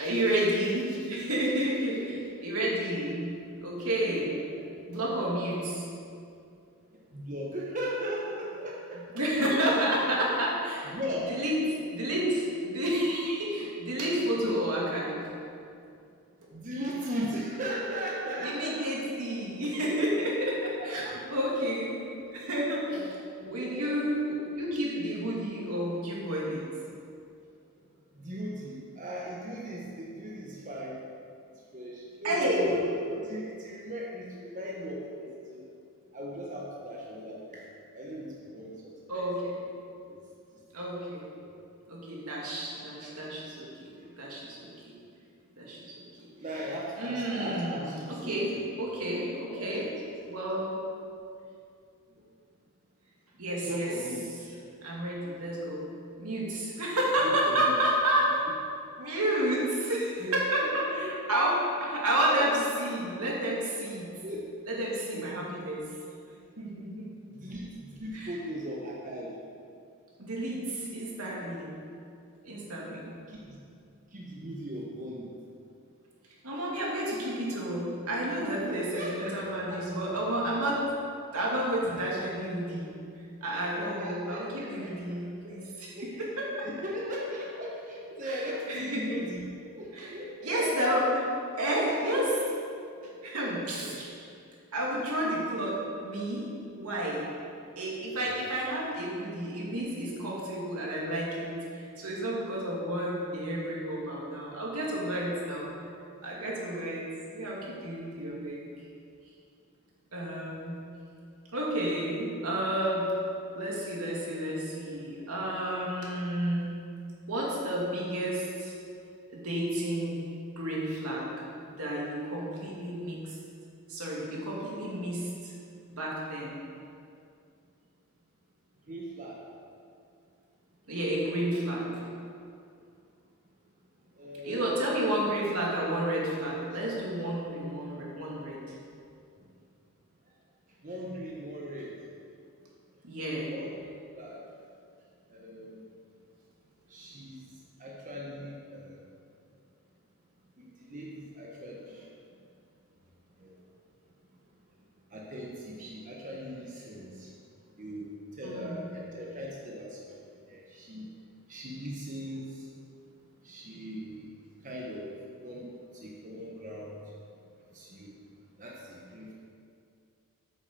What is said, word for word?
Are you ready? You ready? Okay. Block or mute? Block. Block. Delete. Delete. Delete. Delete photo or archive. Delete it. Immediately. Okay. Will you you keep the hoodie or would you boil it? Duty. Ah, the duty is the duty is fine. It's fresh. Hey! To, to remind me to remind me of this thing, I will just have to dash another one. I need it to be one something. Okay. Okay. Okay, dash. Dash dash is okay. Dash is okay. Dash is okay. Now I have to Mm. Okay, okay, okay. Well, yes, yes. I'm ready. Let's go. Mute. Mute. I, I want them to see. Let them see it. Let them see my happiness. Delete photos or archive. Delete instantly. Instantly. Keep keep the video of one. Oh, mommy, I'm going to keep it all. I know that there's a better values, but um, I'm not. I'm not going to dash any hoodie. I I know. I'll keep the hoodie, please. Yes, now. Eh? Yes. I will draw the cloth. Me? Why? Eh, If I if I have a hoodie, it means it's comfortable and I like it. So it's not because of one a hair break up and down. I'll get over it now. I'll get over it. Yeah, I'll keep the hoodie awake. Um. Okay. Um. Let's see. Let's see. Let's see. Um. What's the biggest dating green flag that you completely mixed? Sorry, you completely missed back then. Green flag. Yeah, a green flag. You Uh, know, tell me one green flag and one red flag. Let's do one green, one red, one red. one green, one red. Yeah. One green flag. Um, she's actually um, if the lady is actually um, attentive, she actually listens. You tell her, Mm. yeah, tell, try to tell her something. Yeah, she she listens. She kind of want to take common ground with you. That's the green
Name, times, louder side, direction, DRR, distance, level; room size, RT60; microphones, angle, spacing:
voice 1, 0.0-4.3 4.9-5.8 9.1-11.0 11.3-11.6 11.9-15.2 18.4-23.1 23.5-24.2 24.5-26.7 32.2-32.7 39.1-39.5 40.7-41.3 41.9-43.9 44.2-44.9 45.6-46.3 46.5-46.6 47.0-49.9 50.3-50.8 53.4-53.9 54.8-55.8 56.2-58.5 59.0-64.1 64.6-65.8 66.6-67.1 68.1-68.3 70.2-71.7 72.4-73.1 76.4-80.8 81.3-82.9 83.4-86.5 88.2-88.4 88.7-89.1 89.9-90.2 90.4-91.3 91.6-92.4 93.2-94.1 94.7-97.3 97.8-105.7 106.2-108.6 110.1-110.8 111.5-113.1 113.5-116.7 117.3-118.8 119.3-120.2 120.6-121.3 121.8-123.3 123.9-125.5 125.9-126.6 130.9-131.9 134.4-138.7 143.0-143.5 158.4-158.8, right 1 dB, 80° right, -4 dB, 2.5 m, -31 dB
voice 2, 4.0-4.4 7.1-9.0 10.1-10.2 10.8-11.4 14.4-14.6 16.5-18.9 20.0-20.1 20.8-21.2 22.3-22.4 22.9-23.1 23.4-24.0 28.1-31.0 31.7-35.6 36.1-37.6 37.9-38.7 39.1-39.3 40.1-40.2 41.4-41.5 46.4-48.6 49.5-49.9 53.6-54.4 57.2-57.7 60.2-61.4 62.3-62.5 64.2-64.4 65.1-65.3 67.3-69.3 73.3-73.6 74.1-75.3 78.6-79.8 81.8-81.9 83.5-84.9 85.4-85.6 85.9-86.3 86.6-90.7 91.8-92.1 93.7-94.0 98.1-98.2 128.9-129.4 134.2-135.2 140.8-141.9 143.5-143.7 144.1-144.4 145.3-145.8 146.9-147.4 147.8-149.0 150.6-152.1 153.4-153.6 155.1-157.3 157.8-161.1 161.5-162.7 163.4-164.3 164.6-165.1 165.4-167.1 167.7-168.2 168.6-169.3, equal, 35° right, -3 dB, 1.2 m, -38 dB
8.7 x 7.0 x 6.7 m, 2.5 s
head